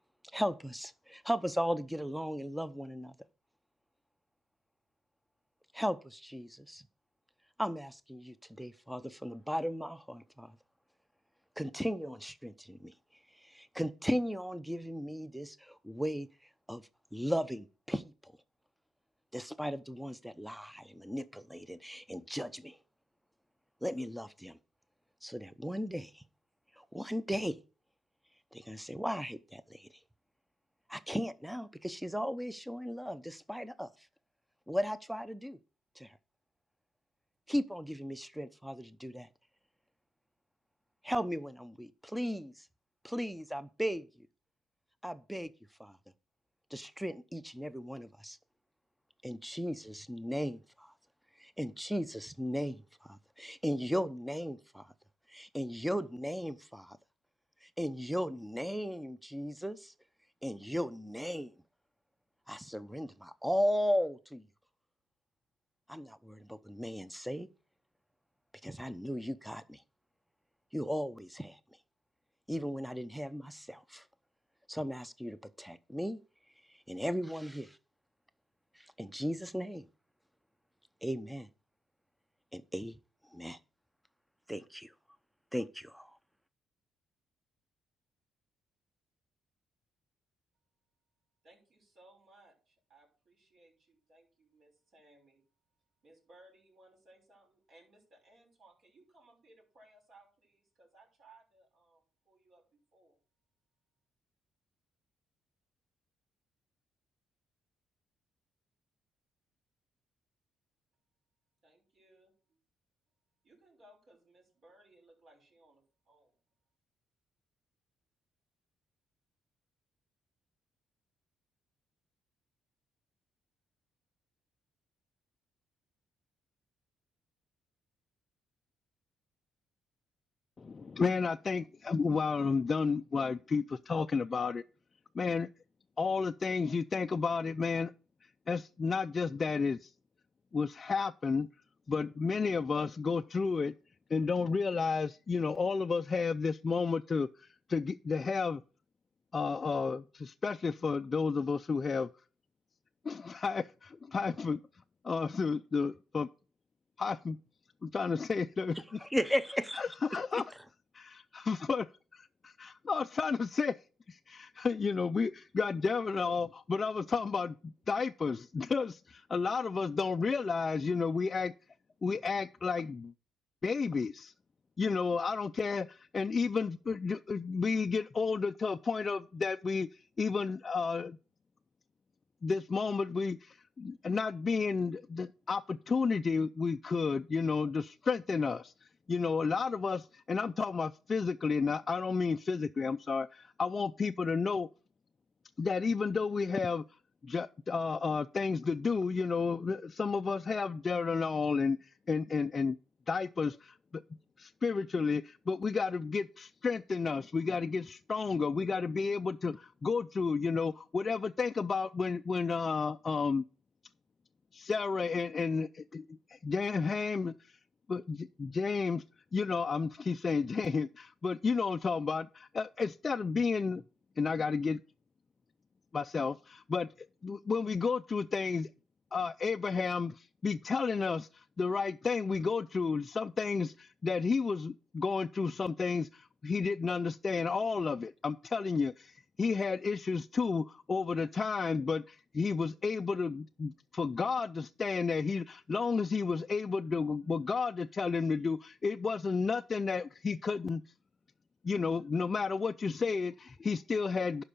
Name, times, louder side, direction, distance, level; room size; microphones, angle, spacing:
voice 1, 0.3-3.1 5.7-6.8 7.6-10.6 11.6-12.9 13.3-18.4 19.3-22.8 23.8-24.6 25.2-26.2 26.7-27.6 28.5-30.0 30.9-34.1 34.7-35.6 36.0-36.2 37.5-39.3 41.0-42.7 43.0-44.3 45.0-45.5 45.8-46.0 46.7-48.4 49.2-50.9 51.4-54.9 55.3-57.0 57.6-59.9 60.4-61.5 62.5-64.5 65.9-67.5 68.6-69.8 70.7-71.6 72.5-74.1 74.7-76.2 76.7-77.8 78.7-79.9 81.0-81.5 82.5-83.0 83.2-83.6 84.5-84.9 85.5-86.2 159.0-159.8 160.1-160.6, equal, ahead, 0.8 m, -36 dB
voice 2, 91.4-95.4 96.0-102.6 102.9-103.2 111.6-112.6 113.4-116.4, right 2 dB, 60° right, 5.9 m, -63 dB
voice 3, 130.6-134.6 135.1-135.5 136.0-137.9 138.5-139.9 140.5-141.5 141.9-143.7 144.1-148.6 149.3-152.1 153.0-154.6 155.0-156.3 157.0-157.4 157.8-158.8 159.8-160.4 160.9-161.9 162.1-163.7 164.1-171.5 172.0-173.1 173.6-174.3 174.8-179.9 180.2-181.2 182.4-188.7 189.1-194.7 195.6-196.8 197.2-202.8 203.1-204.0 204.4-213.4 214.5-217.3 217.9-219.0 219.3-223.8 224.2-224.8 225.9-226.9 227.2-228.7 229.1-250.8 251.6-254.4, left 5 dB, 35° left, 0.4 m, -32 dB
11.5 x 4.7 x 6.8 m
cardioid pair, 90°, 0 cm